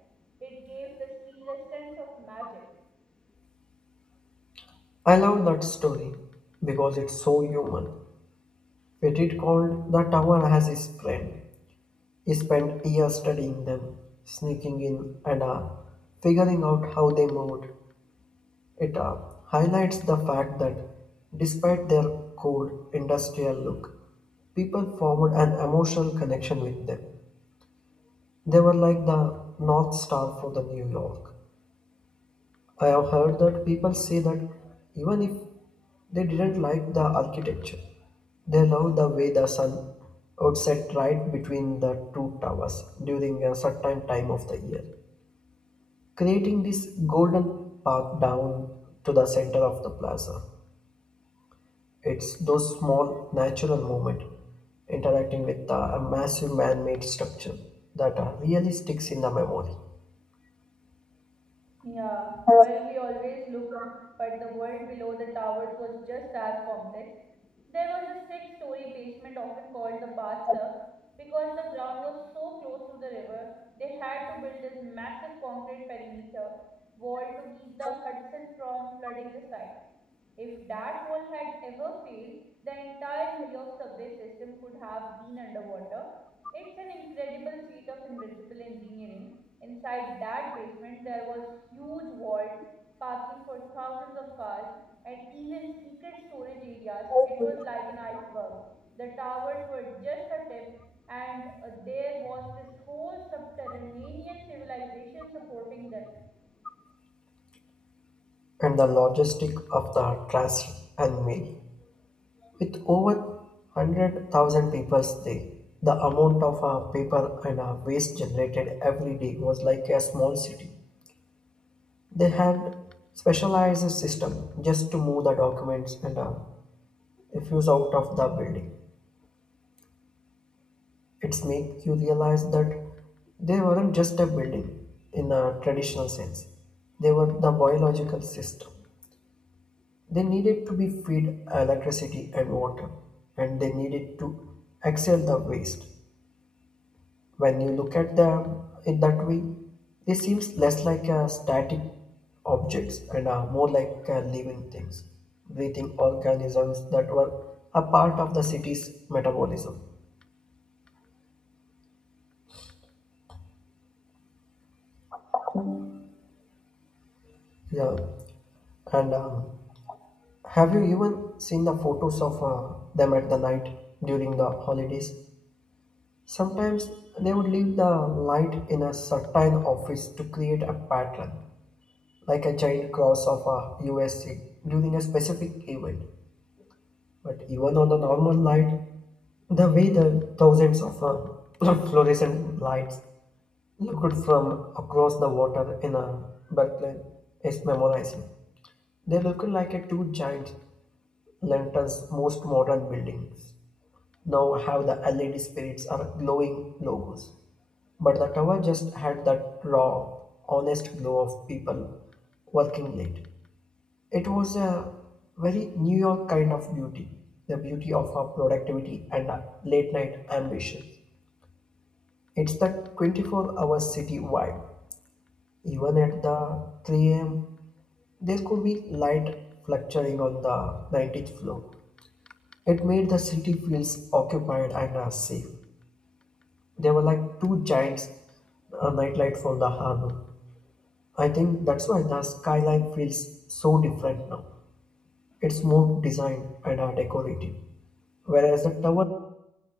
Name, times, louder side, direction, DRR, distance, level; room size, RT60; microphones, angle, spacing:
voice 1, 0.4-2.6 61.8-63.9 64.2-67.1 67.7-70.7 71.2-73.5 73.8-76.5 77.0-79.7 80.4-82.3 82.6-86.1 86.5-89.3 89.6-92.6 93.0-94.7 95.0-98.6 99.0-100.7 101.1-106.1, right 2 dB, 30° right, 2 dB, 7.3 m, -37 dB
voice 2, 5.0-6.2 6.6-7.9 9.0-11.4 12.3-13.9 14.3-15.7 16.2-17.7 18.8-19.2 19.5-20.8 21.3-23.8 24.6-27.1 28.5-31.2 32.8-34.5 34.9-35.4 36.1-37.8 38.5-39.8 40.4-44.8 46.2-47.6 47.8-48.7 49.0-50.4 52.0-54.2 54.9-57.6 57.9-59.7 62.5-62.6 70.5-70.6 97.1-97.6 108.6-111.5 112.6-113.3 113.7-115.5 115.8-120.7 122.1-122.7 123.2-126.4 127.3-128.7 131.2-132.8 133.4-134.7 135.1-136.4 137.0-138.7 140.1-143.0 143.4-144.4 144.8-145.8 147.4-148.6 148.8-149.5 150.1-151.9 152.4-155.0 155.5-157.4 157.7-159.8 162.5-162.7 165.3-166.1 167.7-168.0 168.9-169.5 169.9-170.0 170.4-173.7 174.0-175.1 176.3-181.4 182.3-186.0 187.2-188.8 189.5-191.3 191.6-193.0 193.8-196.2 196.5-197.0 197.4-198.2 199.1-200.5 201.4-203.3 204.2-207.3 208.0-210.1 210.5-211.9 212.5-213.1 214.1-214.9 215.4-217.1 217.5-220.8 222.4-224.6 225.6-227.5 228.2-229.3 229.7-231.6 232.7-235.5 236.8-238.1 238.7-240.2 241.2-244.4 245.4-247.6 248.3-249.0, left 3 dB, 25° left, 7 dB, 3.0 m, -25 dB
24.5 x 20.0 x 7.0 m, 0.82 s
hypercardioid pair, 55°, 4 cm